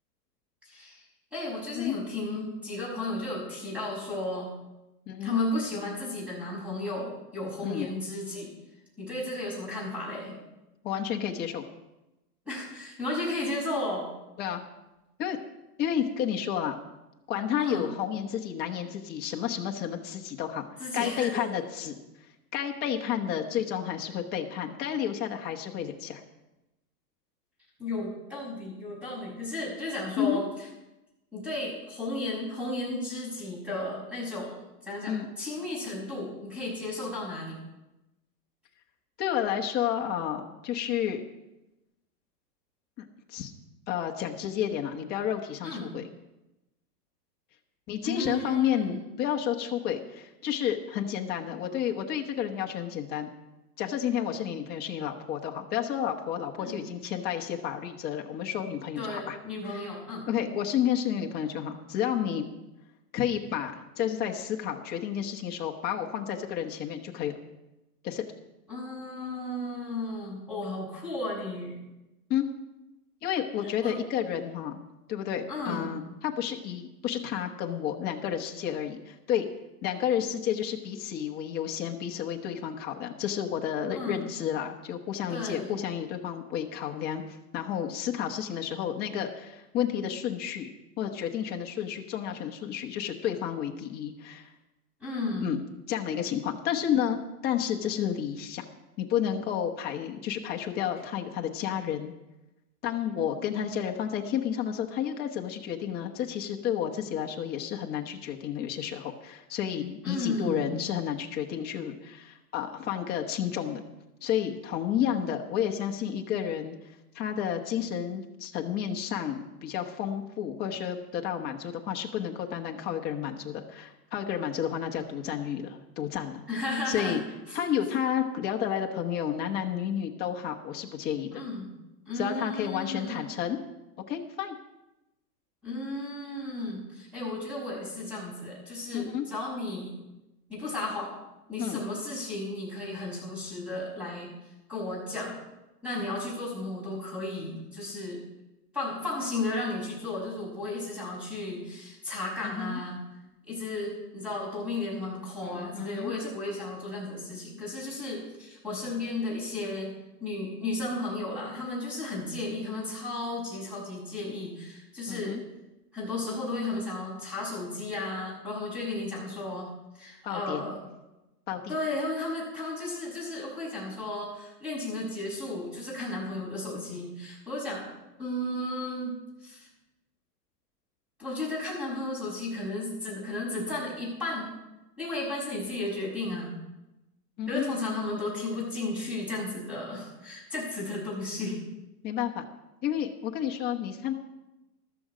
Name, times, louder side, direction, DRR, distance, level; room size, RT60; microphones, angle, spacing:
voice 1, 0.6-1.0 1.3-4.5 5.2-8.5 9.0-10.3 12.4-14.1 17.6-17.9 20.8-21.5 27.8-30.4 31.3-37.6 45.6-45.9 48.0-49.0 56.6-56.8 59.0-60.3 68.7-71.8 73.6-73.9 75.5-75.9 83.9-84.3 85.3-85.8 95.0-95.5 110.0-110.8 126.5-127.2 127.5-127.6 131.3-131.7 132.1-133.2 135.6-140.0 140.5-141.1 141.5-144.3 144.7-145.4 145.8-148.2 148.7-153.0 153.5-159.9 160.2-165.4 165.9-170.8 171.7-177.9 178.2-179.7 181.2-184.5 185.0-186.5 187.5-191.6, left 2 dB, 5° right, -5 dB, 6.5 m, -34 dB
voice 2, 10.8-11.7 14.4-14.6 15.2-15.4 15.8-16.8 17.3-20.7 20.9-22.0 22.5-26.2 30.2-30.4 35.1-35.3 39.2-41.2 43.3-43.5 43.9-46.1 47.9-53.3 53.8-59.4 59.7-59.9 60.3-62.5 63.1-67.3 68.0-68.2 72.3-72.4 73.2-74.8 75.1-79.5 79.8-90.7 91.0-94.5 95.4-95.6 95.9-98.6 99.0-102.1 102.8-113.8 114.2-116.7 117.1-126.4 126.9-127.2 127.5-131.4 132.1-133.6 134.1-134.6 138.9-139.2 141.6-141.8 152.4-152.8 155.4-156.1 165.1-165.4 170.2-170.6 171.5-171.7 187.4-187.7 192.0-192.4 192.8-194.1, left 9 dB, 20° left, 2 dB, 1.1 m, -31 dB
14.0 x 13.0 x 5.1 m, 0.98 s
hypercardioid pair, 155°, 49 cm